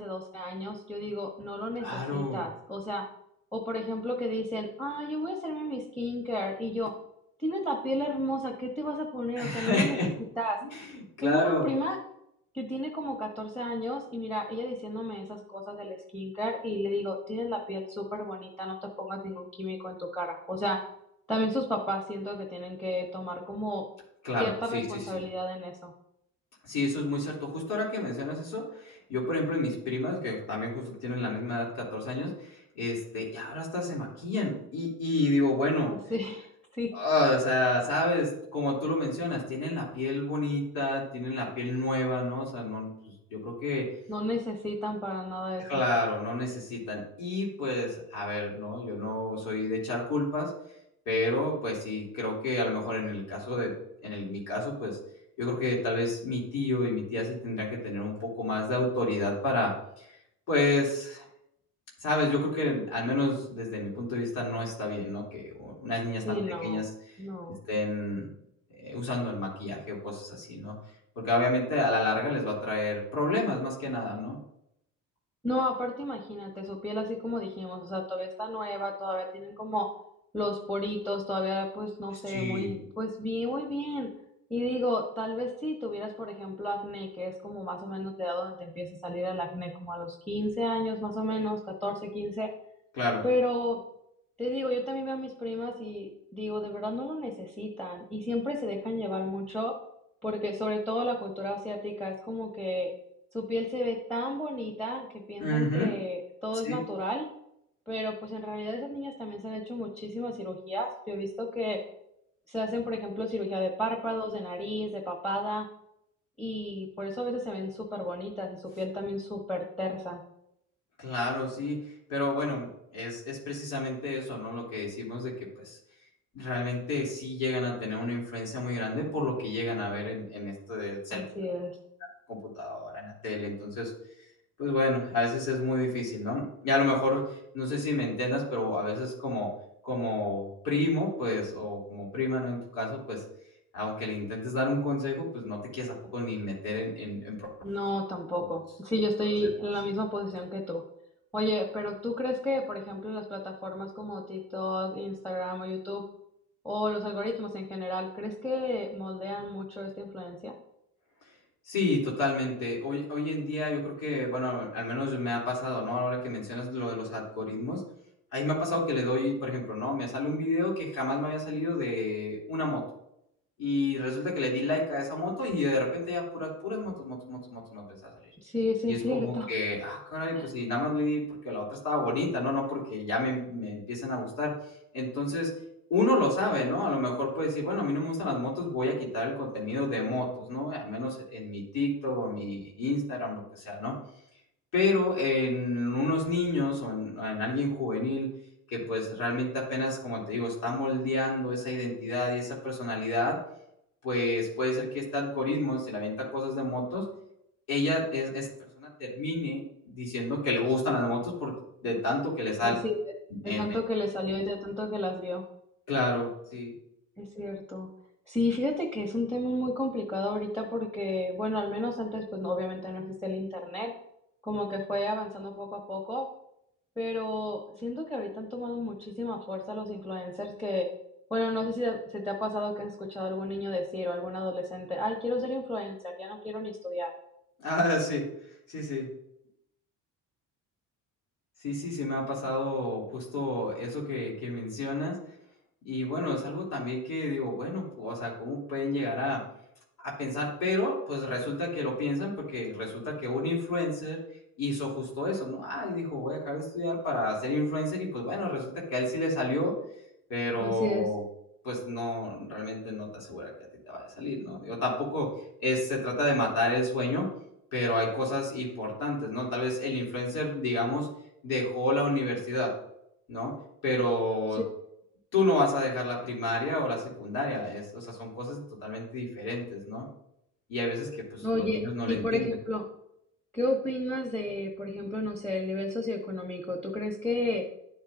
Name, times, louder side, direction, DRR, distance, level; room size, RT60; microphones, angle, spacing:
voice 1, 0.0-3.0 3.5-6.9 7.4-10.0 10.4-10.6 11.2-12.0 12.5-20.8 21.3-23.8 24.4-25.9 35.8-36.9 37.6-37.7 44.1-45.8 66.2-66.8 67.2-67.6 75.4-79.9 80.3-84.1 84.5-92.5 93.2-93.8 94.4-99.7 100.2-102.9 103.3-107.3 107.9-111.8 112.5-115.7 116.4-120.2 131.1-131.8 147.6-150.8 151.3-156.0 156.6-160.6 178.4-179.5 180.3-180.5 212.6-212.9 213.4-215.4 217.2-217.9 218.3-223.9 224.4-226.3 227.0-230.9 231.3-237.1 260.6-261.0 281.4-281.8 282.1-282.8 283.5-287.6, left 1 dB, 5° left, 1 dB, 1.2 m, -32 dB
voice 2, 1.8-2.4 9.4-10.1 10.6-11.7 24.2-25.2 26.6-35.9 36.9-42.9 43.3-43.9 45.6-50.5 51.0-53.7 54.0-55.0 55.4-60.1 60.5-61.2 62.0-66.8 67.7-68.3 68.7-70.7 71.1-74.4 82.3-82.7 93.0-93.2 105.4-105.9 106.6-106.8 121.0-121.8 122.1-125.8 126.3-131.2 132.3-133.9 134.6-139.5 139.8-143.2 143.7-147.5 148.3-148.4 161.7-167.8 168.3-172.8 173.6-178.1 178.9-184.5 184.9-185.5 185.9-193.9 194.7-198.3 198.7-203.4 204.0-207.0 207.7-208.5 208.8-211.5 211.8-212.7 213.4-213.8 215.9-216.7 237.6-238.2 238.7-239.1 241.6-245.2 245.8-249.4 250.0-254.2 254.6-259.7 260.3-261.2 261.6-263.5 263.9-265.3 265.6-267.3 267.7-271.1 271.4-272.7 273.3-273.5 273.8-274.6 275.3-280.1 280.7-282.6, left 2 dB, 80° left, -3 dB, 3.4 m, -30 dB
11.0 x 7.3 x 2.7 m, 0.77 s
cardioid pair, 125°, 31 cm